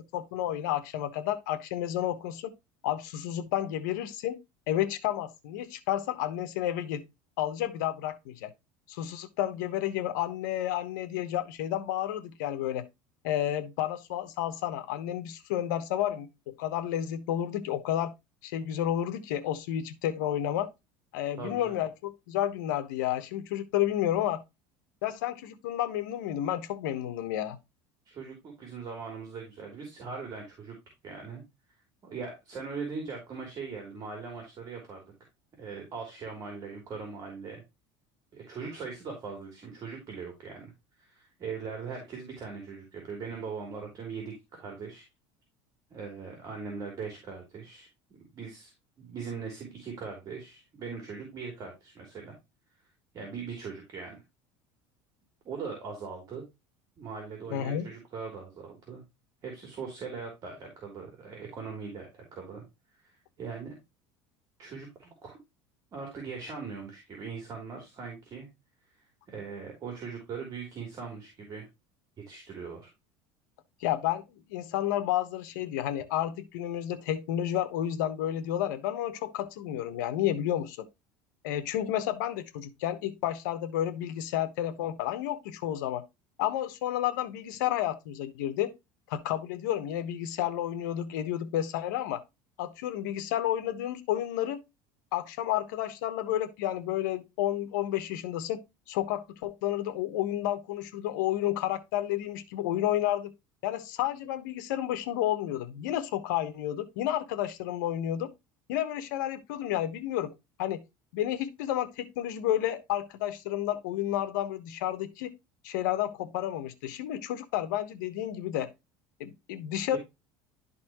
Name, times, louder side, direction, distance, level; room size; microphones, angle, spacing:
voice 1, 0.1-2.5 2.8-4.4 4.7-7.0 7.4-8.5 8.9-12.8 13.2-18.1 18.4-20.7 21.1-24.4 25.0-27.6 57.5-57.9 73.8-74.2 74.5-80.9 81.4-86.0 86.4-88.7 89.1-92.2 92.6-94.6 95.1-98.6 98.9-103.3 103.6-108.3 108.7-110.3 110.6-110.8 111.1-115.3 115.6-118.7 119.2-120.0, left 12 dB, 90° left, 1.2 m, -31 dB
voice 2, 21.4-21.8 28.0-30.7 31.0-31.4 32.0-35.0 35.6-37.6 38.3-40.7 41.0-45.0 45.9-47.9 48.1-52.3 53.1-54.2 55.4-56.4 57.0-59.0 59.4-62.6 63.0-63.7 64.6-65.4 65.9-68.5 69.3-71.7 72.3-72.9 119.9-120.0, right 5 dB, 35° right, 3.4 m, -40 dB
12.0 x 4.3 x 3.0 m
supercardioid pair, 125°, 10 cm